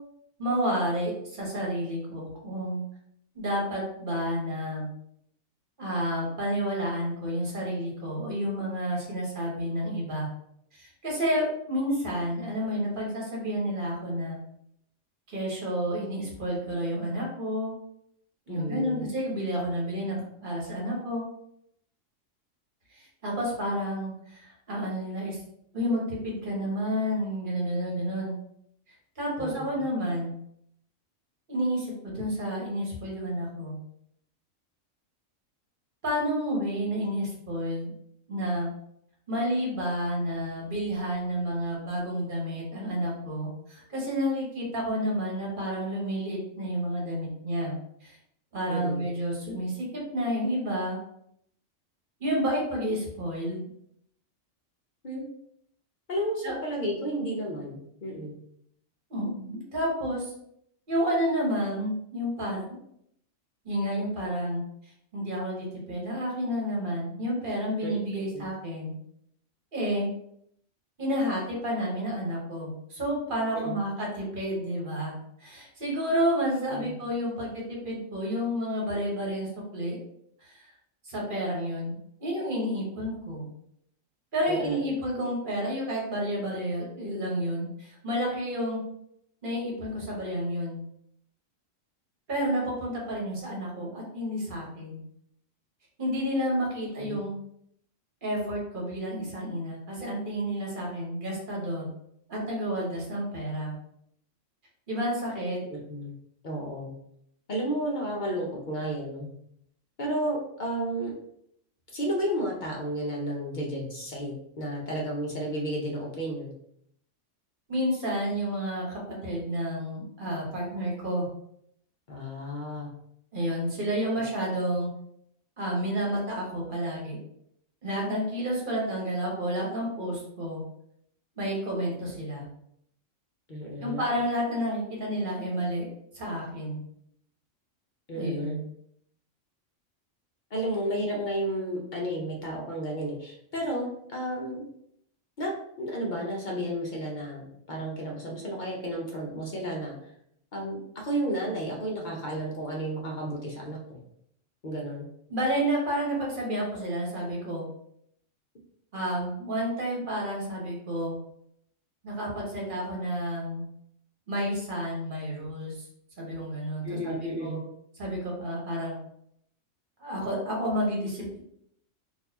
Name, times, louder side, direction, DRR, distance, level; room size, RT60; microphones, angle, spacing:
voice 1, 0.4-2.8 3.3-4.9 5.8-10.3 10.7-14.4 15.3-17.7 18.5-21.2 22.9-25.4 25.7-28.3 29.2-30.3 31.5-33.8 36.0-37.9 38.3-38.7 39.3-47.7 48.0-48.2 48.5-51.0 52.2-53.7 56.4-56.6 59.1-60.3 60.9-62.6 63.6-64.6 65.1-68.9 69.7-70.1 71.0-80.0 80.4-80.6 81.0-81.9 82.2-83.5 84.3-88.8 89.4-90.8 92.3-95.0 96.0-97.3 98.2-101.9 102.3-103.7 104.9-105.6 117.7-121.3 123.3-124.9 125.6-127.2 127.8-130.6 131.3-132.5 133.8-135.9 136.1-136.8 138.1-138.6 155.3-157.7 158.9-161.1 162.0-163.6 164.3-165.9 166.2-167.1 167.4-167.6 168.0-169.0 170.0-171.4, equal, 40° right, -3 dB, 1.2 m, -30 dB
voice 2, 18.5-19.0 29.4-29.7 48.7-49.0 55.0-55.2 56.1-58.3 67.8-68.0 68.3-68.5 73.5-73.8 76.7-77.0 84.5-85.0 96.9-97.2 105.7-106.1 106.4-106.9 107.5-109.3 110.0-111.1 111.9-116.5 122.1-122.9 133.5-134.0 138.1-138.6 140.5-144.6 145.4-145.5 145.8-150.0 150.5-154.0 154.6-155.1 166.8-167.6, right 1 dB, 45° left, -2 dB, 0.7 m, -32 dB
4.0 x 2.6 x 2.7 m, 0.72 s
omnidirectional pair, 1.4 m